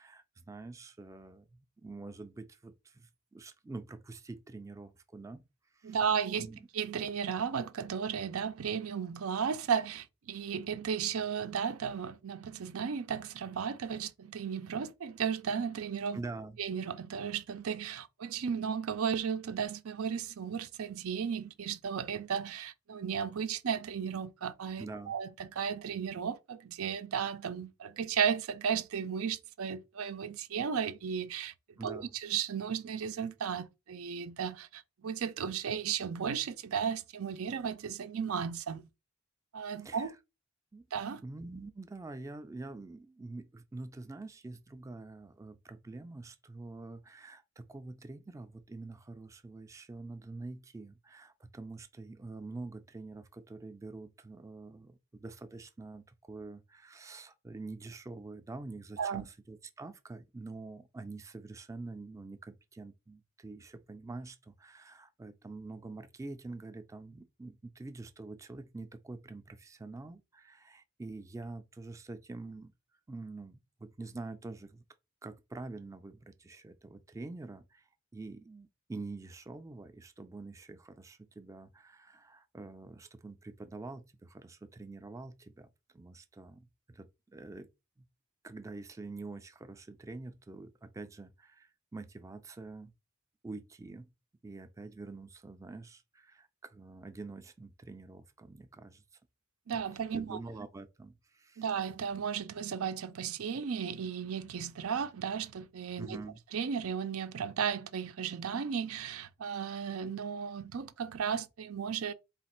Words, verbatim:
Знаешь, э, может быть, вот в ш ну, пропустить тренировку, да? Да, есть М. такие тренера, вот которые, да, премиум-класса, и это ещё, да, там на подсознании так срабатывает, что ты не просто идёшь, да, на тренировку к Да. тренеру, а то, что ты очень много вложил туда своего ресурса, денег, и что это, ну, не обычная тренировка, а Да. это такая тренировка, где, да, там прокачаются каждые мышцы твоего тела, и ты Да. получишь нужный результат. И это будет уже ещё больше тебя стимулировать и заниматься. А, да. Да. М, да, я я, м, ну, ты знаешь, есть другая, э, проблема, что такого тренера, вот именно хорошего, ещё надо найти. Потому что и, э, много тренеров, которые берут, э, достаточно такое недешёвые, да, у них за Да. час идёт ставка, но они совершенно, ну, некомпетентны. Ты ещё понимаешь, что, э, там много маркетинга или там, м, ты видишь, что вот человек не такой прям профессионал. И я тоже с этим, ну, вот не знаю тоже, вот как правильно выбрать ещё этого тренера, и и не дешёвого, и чтобы он ещё и хорошо тебя, э, чтобы он преподавал тебе хорошо, тренировал тебя. Потому что этот, э, когда если не очень хороший тренер, то опять же мотивация уйти и опять вернуться, знаешь, к одиночным тренировкам, мне кажется. Да, Ты понимаю. думала об этом? Да, это может вызывать опасения и некий страх, да, что ты Мгм. найдёшь тренера, и он не оправдает твоих ожиданий. А, но тут как раз ты можешь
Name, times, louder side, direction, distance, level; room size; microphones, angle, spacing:
voice 1, 0.0-5.4 5.7-6.0 6.4-6.6 16.1-16.6 24.8-25.2 31.8-32.1 39.8-40.2 40.7-40.9 41.2-72.7 73.1-74.9 75.2-85.7 85.9-87.7 88.0-88.1 88.4-92.9 93.4-94.1 94.4-99.0 100.1-101.6 106.0-106.4, right 3 dB, 15° right, 0.3 m, -46 dB
voice 2, 5.8-6.5 6.7-16.2 16.6-31.5 31.8-38.9 39.5-40.1 40.9-41.2 59.0-59.3 99.7-100.4 101.6-106.2 106.5-112.1, right 7 dB, 90° right, 0.5 m, -34 dB
3.9 x 2.5 x 4.2 m
head